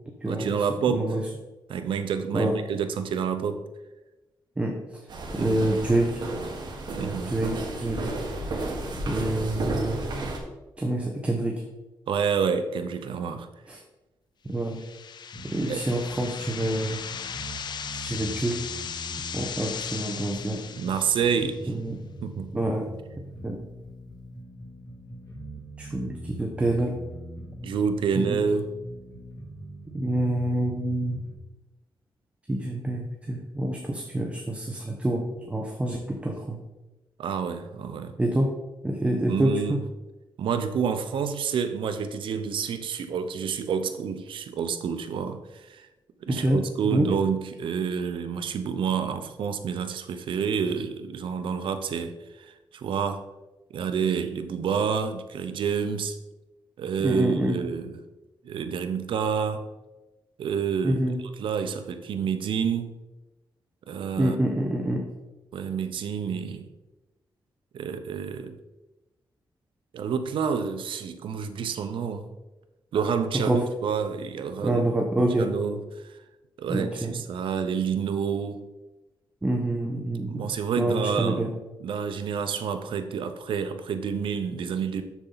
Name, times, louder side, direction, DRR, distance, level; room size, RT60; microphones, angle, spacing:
voice 1, 0.2-1.2 1.7-3.6 5.4-5.6 7.0-7.3 12.1-13.5 15.7-16.0 20.8-21.7 22.2-22.5 27.6-28.6 37.2-38.1 39.3-39.8 40.4-45.9 46.2-53.2 53.7-56.2 56.8-57.9 58.4-59.7 60.4-63.0 63.9-64.4 65.5-66.7 67.7-68.5 69.9-72.3 72.9-74.8 75.4-76.2 76.6-78.6 80.3-81.4 81.8-85.0, right 6 dB, 85° right, 9 dB, 0.7 m, -28 dB
voice 2, 0.9-1.2 2.3-2.6 4.6-4.8 5.3-6.2 7.2-8.1 8.5-10.1 10.8-11.6 13.7-13.8 14.4-14.8 15.4-17.0 17.9-18.6 19.3-20.6 21.7-22.0 22.5-22.9 23.4-23.6 25.8-27.0 28.2-28.4 29.9-31.3 32.5-36.6 38.2-38.5 38.8-39.8 46.3-46.6 46.9-47.1 57.0-57.6 60.8-61.2 64.2-65.1 73.4-73.6 74.6-75.5 76.7-77.1 79.4-80.5 80.8-81.5, right 1 dB, 15° right, 1 dB, 1.0 m, -27 dB
porch door lock, 5.1-10.4, right 2 dB, 60° right, 1.7 m, -32 dB
sound 1, 14.6-21.5, left 7 dB, 60° left, 0.5 m, -37 dB
sound 2, 15.3-31.3, right 1 dB, 40° left, 2.4 m, -43 dB
7.0 x 7.0 x 4.0 m, 1.0 s
wide cardioid pair, 115°, 8 cm